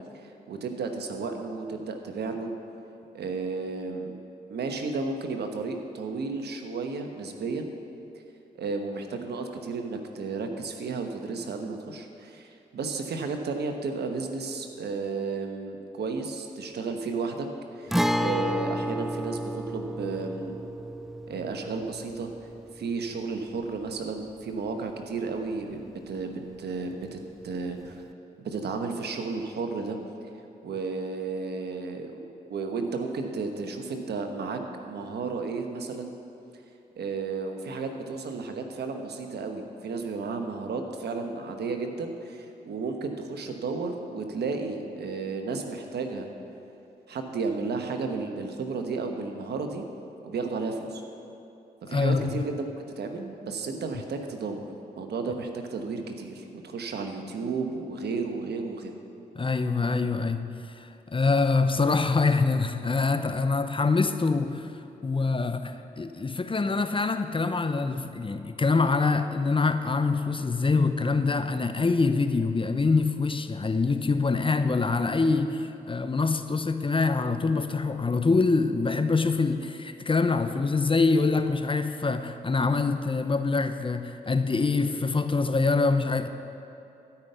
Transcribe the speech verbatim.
وتبدأ تسوق له وتبدأ تبيع له. ماشي، ده ممكن يبقى طريق طويل شوية نسبيا ومحتاج نقط كتير انك تركز فيها وتدرسها قبل ما تخش. بس في حاجات تانية بتبقى بيزنس كويس تشتغل فيه لوحدك. احيانا في ناس بتطلب اشغال بسيطة في الشغل الحر مثلا. في مواقع كتير قوي بت بت بتت بتتعامل في الشغل الحر ده، و... و... وانت ممكن تشوف انت معاك مهارة ايه مثلا. اه وفي حاجات بتوصل لحاجات فعلا بسيطة قوي. في ناس بيبقى معاها مهارات فعلا عادية جدا، وممكن تخش تدور وتلاقي اه ناس محتاجة حد يعمل لها حاجة بالخبرة دي او بالمهارة دي وبياخدوا عليها فلوس. ففي حاجات كتير جدا ممكن تتعمل، بس انت محتاج تدور. الموضوع ده محتاج تدوير كتير، وتخش على اليوتيوب وغيره وغيره وغيره. ايوه ايوه ايوه آه بصراحة يعني انا انا اتحمست، والفكرة ان انا فعلا الكلام على يعني الكلام على ان انا اعمل فلوس ازاي والكلام ده. انا اي فيديو بيقابلني في وشي على اليوتيوب وانا قاعد ولا على اي منصة تواصل اجتماعي على طول بفتحه. على طول بحب اشوف الكلام على الفلوس ازاي. يقول لك مش عارف انا عملت مبلغ قد ايه في فترة صغيرة، مش عارف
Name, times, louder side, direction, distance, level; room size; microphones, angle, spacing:
voice 1, 0.2-2.5 3.1-4.1 4.5-7.7 8.6-17.5 17.8-20.5 21.3-22.3 22.7-28.0 28.4-30.0 30.6-32.2 32.5-36.1 37.0-46.3 47.1-49.8 50.2-51.0 51.8-52.6 53.0-54.7 54.9-58.9, right 4 dB, 70° right, 1.1 m, -33 dB
Guitar, 17.9-25.5 25.8-25.9 27.9-28.0, equal, ahead, 0.5 m, -32 dB
voice 2, 51.9-52.5 59.3-64.7 65.0-86.3, left 4 dB, 30° left, 0.8 m, -25 dB
13.0 x 5.8 x 8.0 m
supercardioid pair, 45°, 18 cm